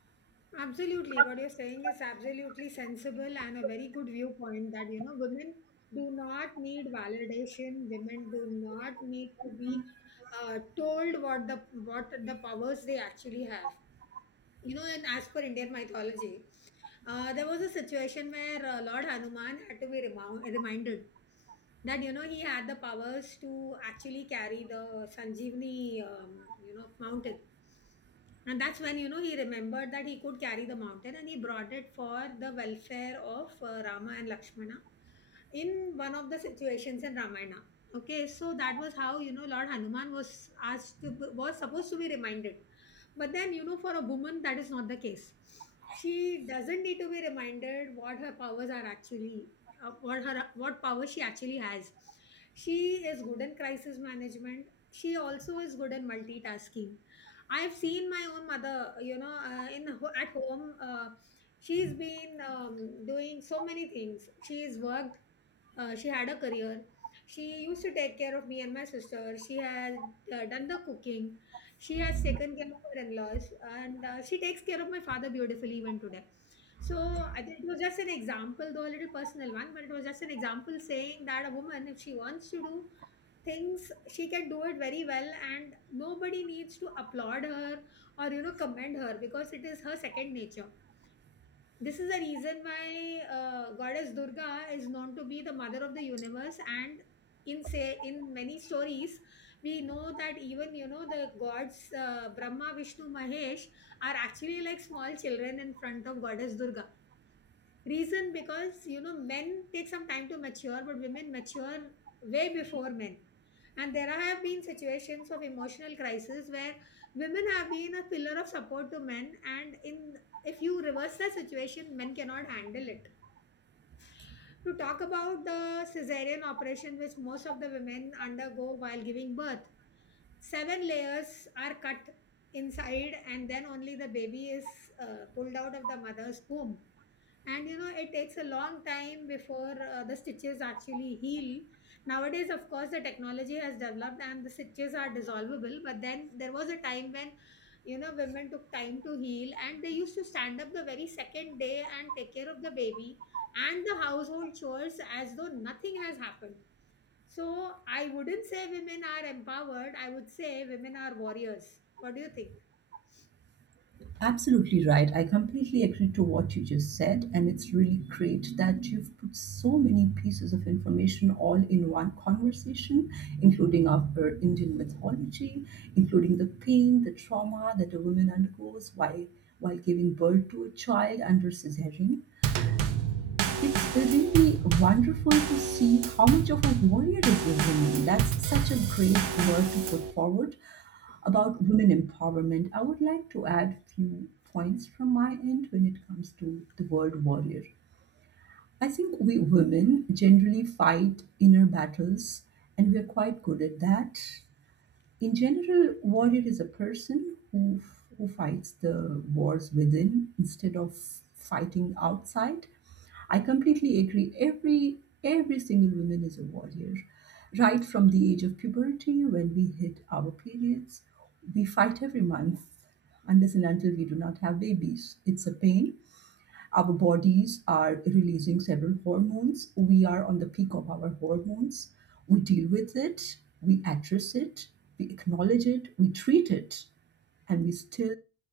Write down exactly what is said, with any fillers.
Absolutely. What you're saying is absolutely sensible and a very good viewpoint that, you know, women do not need validation. Women do not need to be uh, told what the what the powers they actually have. You know, and as per Indian mythology, uh, there was a situation where uh, Lord Hanuman had to be remou- reminded that, you know, he had the powers to actually carry the Sanjeevani, um, you know, mountain. And that's when, you know, he remembered that he could carry the mountain, and he brought it for the welfare of uh, Rama and Lakshmana in one of the situations in Ramayana. Okay, so that was how, you know, Lord Hanuman was asked to was supposed to be reminded. But then, you know, for a woman, that is not the case. She doesn't need to be reminded what her powers are actually, uh, what her what power she actually has. She is good in crisis management. She also is good in multitasking. I've seen my own mother, you know, uh, in ho- at home. Uh, she's been um, doing so many things. She's worked. Uh, she had a career. She used to take care of me and my sister. She had uh, done the cooking. She has taken care of her in-laws, and uh, she takes care of my father beautifully even today. So I think it was just an example, though a little personal one, but it was just an example saying that a woman, if she wants to do things, she can do it very well, and nobody needs to applaud her or, you know, commend her, because it is her second nature. This is the reason why uh, goddess Durga is known to be the mother of the universe. And in say in many stories, we know that even, you know, the gods uh, Brahma, Vishnu, Mahesh are actually like small children in front of goddess Durga. Reason, because, you know, men take some time to mature, but women mature way before men. And there have been situations of emotional crisis where women have been a pillar of support to men, and in if you reverse the situation, men cannot handle it. To talk about the cesarean operation which most of the women undergo while giving birth, seven layers are cut inside, and then only the baby is uh, pulled out of the mother's womb. And, you know, it takes a long time before uh, the stitches actually heal. Nowadays, of course, the technology has developed and the stitches are dissolvable, but then there was a time when, you know, women took time to heal, and they used to stand up the very second day and take care of the baby and the household chores as though nothing has happened. So I wouldn't say women are empowered, I would say women are warriors. What do you think? Absolutely right. I completely agree to what you just said, and it's really great that you've put so many pieces of information all in one conversation, including our Indian mythology, including the pain, the trauma that a woman undergoes while while giving birth to a child under cesarean. It's really wonderful to see how much of a warrior is a woman. That's such a great word to put forward about women empowerment. I would like to add a few points from my end when it comes to the word warrior. I think we women generally fight inner battles, and we're quite good at that. In general, warrior is a person who, who fights the wars within instead of fighting outside. I completely agree. Every every single woman is a warrior. Right from the age of puberty, when we hit our periods, we fight every month unless and until we do not have babies. It's a pain. Our bodies are releasing several hormones. We are on the peak of our hormones. We deal with it, we address it, we acknowledge it, we treat it, and we still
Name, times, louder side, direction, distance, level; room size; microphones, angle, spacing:
voice 1, 0.5-5.5 5.9-9.8 10.1-13.7 14.6-21.0 21.8-27.4 28.5-34.8 35.3-37.6 37.9-45.7 45.9-49.5 49.8-61.1 61.6-65.2 65.7-66.8 67.1-76.2 76.5-82.8 83.4-90.7 91.8-97.0 97.5-106.9 107.9-111.9 112.2-113.2 113.8-123.0 124.0-129.7 130.4-132.1 132.5-136.8 137.4-153.1 153.5-156.6 157.3-162.5 163.1-163.2, left 5 dB, 20° left, 1.3 m, -38 dB
voice 2, 164.2-179.3 179.6-182.2 182.5-182.8 183.6-194.3 194.5-197.6 198.8-202.4 202.8-204.4 205.2-207.8 208.2-210.9 211.5-212.6 213.1-215.0 215.2-217.0 217.3-220.9 221.4-222.6 223.3-226.0 226.5-231.9 232.3-233.3 233.6-234.7 235.0-236.8 237.5-238.2, right 9 dB, 25° right, 0.6 m, -27 dB
Drum kit / Snare drum / Bass drum, 182.4-190.1, right 8 dB, 55° right, 1.2 m, -29 dB
9.3 x 7.0 x 3.5 m
figure-of-eight pair, 60°, 48 cm